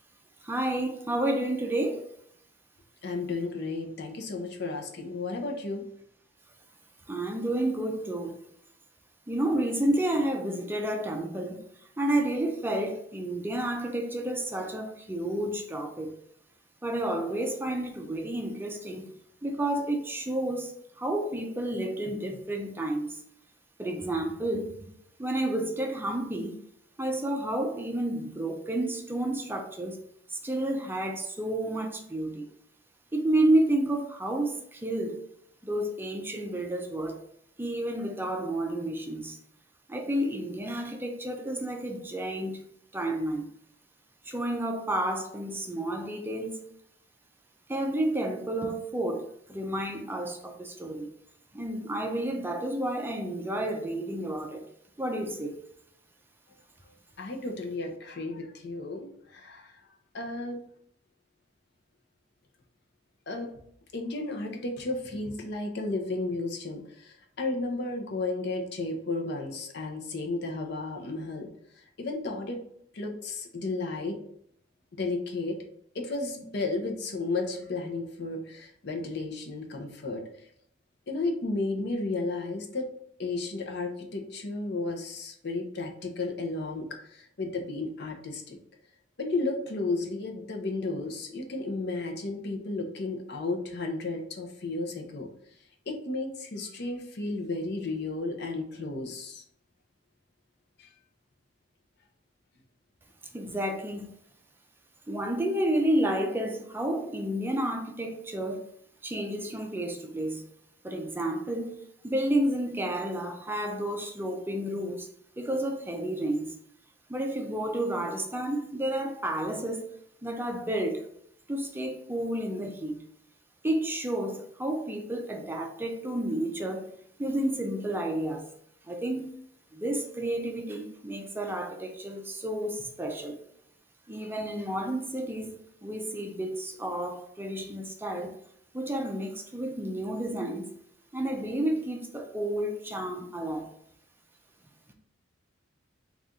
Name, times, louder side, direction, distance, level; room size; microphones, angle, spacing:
voice 1, 0.4-2.1 7.1-8.4 9.3-11.6 12.0-16.1 16.8-19.1 19.4-20.7 21.0-23.2 23.8-24.9 25.2-26.6 27.0-30.0 30.4-32.5 33.1-35.2 35.6-37.2 37.6-39.4 39.9-42.6 42.9-43.5 44.2-46.6 47.7-51.1 51.5-54.7 55.0-55.6 103.3-104.1 105.1-108.7 109.0-110.4 110.8-111.8 112.0-115.1 115.4-116.6 117.1-119.9 120.2-121.0 121.5-123.0 123.6-126.9 127.2-128.5 128.9-129.3 129.7-133.4 134.1-135.5 135.8-138.4 138.7-140.7 141.1-143.7, right 1 dB, 10° right, 0.5 m, -30 dB
voice 2, 3.0-5.8 57.2-59.7 60.1-60.6 63.3-63.5 63.9-71.5 72.0-72.6 72.9-74.2 75.0-75.6 75.9-80.2 81.1-82.9 83.2-88.6 89.2-95.3 95.9-99.4 100.8-100.9, left 3 dB, 60° left, 0.7 m, -33 dB
4.0 x 2.4 x 3.6 m
head